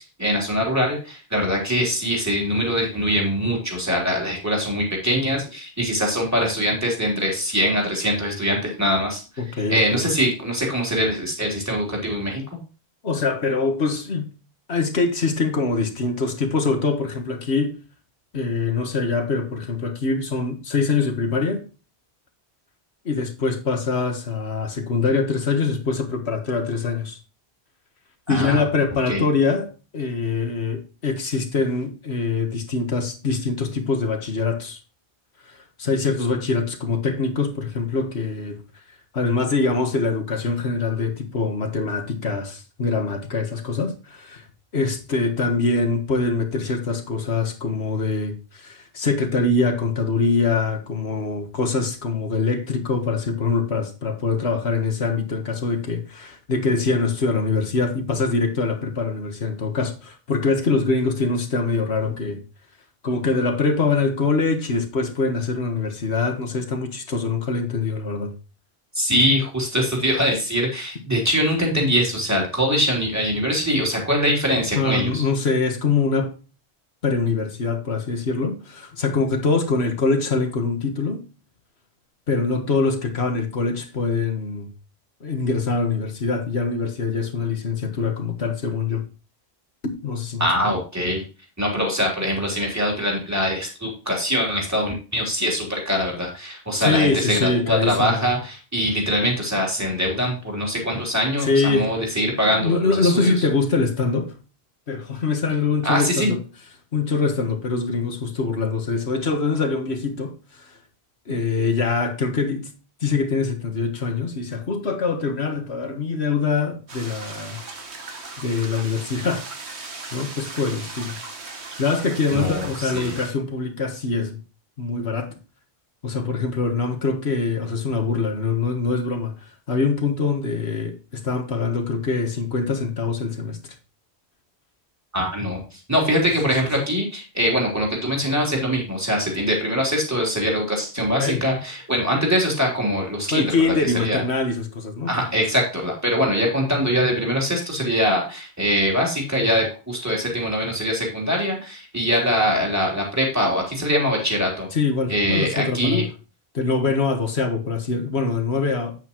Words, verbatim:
en la zona rural, la verdad que sí, ese número disminuye mucho, o sea, la- las escuelas son muy pequeñas y quizás son para estudiantes de entre cien a trescientos estudiantes nada más. Ok, ok. Eh, no sé si, no sé cómo sería el, el sistema educativo en México. O sea, pero pues y- es que existen como distintos tipos, sobre todo, por ejemplo, aquí, eh, no sé allá, pero por ejemplo, aquí son seis años de primaria y después pasas a secundaria tres años, después a preparatoria tres años. Y ya en la Ah, ok. preparatoria eh, existen eh, distintas, distintos tipos de bachilleratos. O sea, hay ciertos bachilleratos como técnicos, por ejemplo, que además de, digamos, de la educación general de tipo matemáticas, gramática, esas cosas, este, también pueden meter ciertas cosas como de secretaría, contaduría, como cosas como de eléctrico para hacer, por ejemplo, para, para poder trabajar en ese ámbito en caso de que, de que decidan no estudiar a la universidad y pasas directo de la prepa a la universidad en todo caso. Porque ves que los gringos tienen un sistema medio raro que como que de la prepa van al college y después pueden hacer una universidad. No sé, está muy chistoso, nunca lo he entendido, la verdad. Sí, justo esto te iba a decir. De hecho, yo nunca entendí eso, o sea, college and and university, o sea, ¿cuál es la diferencia con Ah, no ellos? sé, es como una preuniversidad, por así decirlo. O sea, como que todos con el college salen con un título, pero no todos los que acaban el college pueden ingresar a la universidad. Y ya la universidad ya es una licenciatura como tal, según yo. No sé si me Ah, explico. ok. No, pero, o sea, por ejemplo, sí me he fijado que la, la educación en Estados Unidos sí es súper cara, ¿verdad? O sea, la Sí, gente sí, se sí, gradúa, carísima. trabaja y literalmente, o sea, se endeudan por no sé cuántos años a Sí, modo de seguir pagando no, no- los no sé si te estudios. gusta el stand-up, pero me sale luego un Ah, chorro de sí, stand-up, sí. un chorro de stand-uperos gringos justo burlándose de eso. De hecho, de salió un viejito, eh, ya creo que di- dice que tiene setenta y ocho años y dice, justo acabo de terminar de pagar mi deuda de la, de la universidad, ¿no? Pues por el estilo. La verdad es que aquí además, la- o No, sea, la sí. educación pública sí es muy barata. O sea, por ejemplo, no creo que, o sea, es una burla, no, no, no es broma. Había un punto donde estaban pagando creo que cincuenta centavos el semestre. Ah, no. No, fíjate que, por ejemplo, aquí, eh, bueno, con lo que tú mencionabas es lo mismo. O sea, se tiende de primero a sexto, sería la educación Ok. básica. Bueno, antes de eso está como los Está el kinder, ¿verdad? kinder Que y sería. maternal y esas cosas, ¿no? Ajá, exacto, ¿verdad? Pero bueno, ya contando ya de primero a sexto sería eh, básica, ya de, justo de séptimo a noveno sería secundaria, y ya la, la, la prepa, o aquí se le llama bachillerato. Sí, igual. Bueno, Eh, es otra palabra. aquí, De noveno a doceavo, por así, bueno, de nueve a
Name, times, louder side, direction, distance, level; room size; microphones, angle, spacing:
voice 1, 0.2-9.2 9.7-12.4 28.3-28.6 29.1-29.2 68.9-75.2 90.4-91.3 91.6-103.3 105.8-106.3 122.3-123.2 135.1-144.2 145.1-154.7 155.1-156.0, equal, 15° right, 3.5 m, -23 dB
voice 2, 9.4-10.1 13.0-14.3 14.7-17.7 18.3-21.6 23.1-27.2 28.3-29.7 29.9-34.8 35.5-38.6 39.1-44.5 44.7-62.4 63.0-68.3 74.8-76.3 77.0-81.2 82.3-84.7 85.2-89.0 89.8-90.5 96.8-98.3 101.4-101.9 102.5-104.3 104.9-106.4 106.9-110.8 111.3-112.7 113.0-117.6 118.4-119.4 120.1-121.2 121.8-124.4 124.8-125.3 126.0-133.6 136.6-136.7 141.2-141.4 143.3-145.3 154.7-156.1 156.5-159.0, left 4 dB, 80° left, 1.7 m, -24 dB
sound 1, 116.9-123.3, right 3 dB, 85° right, 1.8 m, -37 dB
9.2 x 8.3 x 3.0 m
omnidirectional pair, 1.1 m